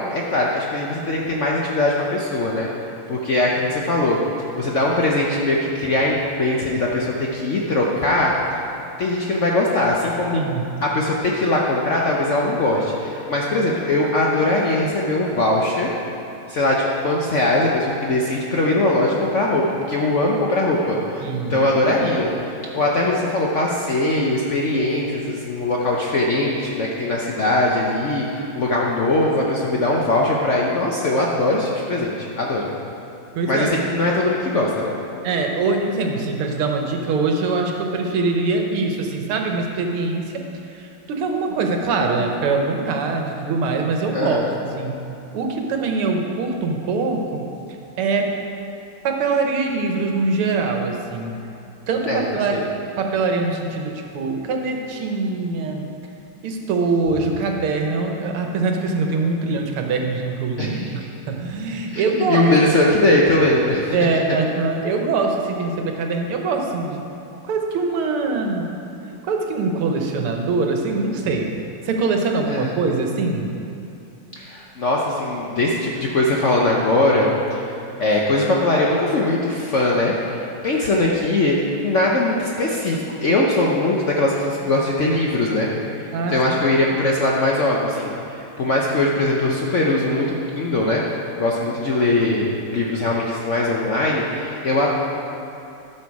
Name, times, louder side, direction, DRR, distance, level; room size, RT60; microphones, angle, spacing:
voice 1, 0.1-2.7 3.1-4.2 4.5-8.6 9.0-10.4 10.8-15.9 16.5-22.5 22.7-32.7 33.5-34.9 44.1-44.5 52.1-52.2 52.5-52.6 60.6-61.1 61.9-62.0 62.3-63.9 72.5-72.7 74.4-77.7 78.0-85.7 85.9-90.3 90.6-91.0 91.3-94.9, left 2 dB, 80° left, -3 dB, 0.6 m, -21 dB
voice 2, 10.3-10.6 21.2-21.7 33.4-33.7 35.2-40.4 40.7-44.4 44.8-45.0 45.3-47.5 48.0-48.3 49.0-51.4 51.9-52.7 53.0-55.9 56.4-62.5 63.9-67.0 67.4-68.7 69.2-71.5 71.9-73.6 86.1-86.5, right 3 dB, 80° right, 3 dB, 1.8 m, -23 dB
12.0 x 6.9 x 4.7 m, 2.7 s
omnidirectional pair, 2.4 m